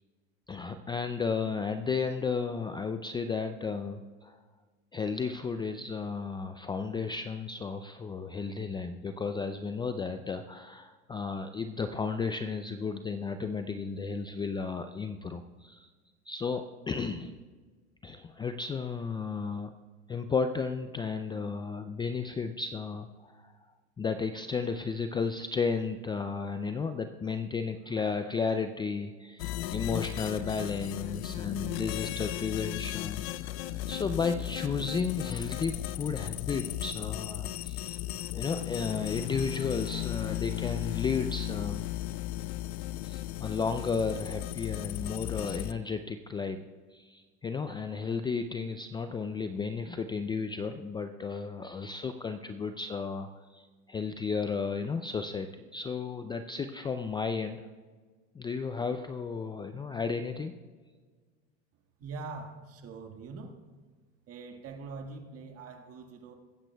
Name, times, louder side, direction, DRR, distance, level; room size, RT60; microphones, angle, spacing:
voice 1, 0.5-4.4 4.9-15.9 16.3-17.4 18.0-19.7 20.1-23.5 24.0-33.2 33.5-33.6 33.9-38.0 38.3-41.8 43.0-46.6 46.9-57.6 58.3-60.5, left 5 dB, 15° left, 8 dB, 0.4 m, -33 dB
sound 1, 29.4-45.7, left 15 dB, 70° left, 0.6 m, -35 dB
voice 2, 62.0-63.5 64.3-66.3, right 4 dB, 45° right, 4 dB, 1.7 m, -43 dB
21.5 x 8.8 x 2.2 m, 1.4 s
supercardioid pair, 110°, 33 cm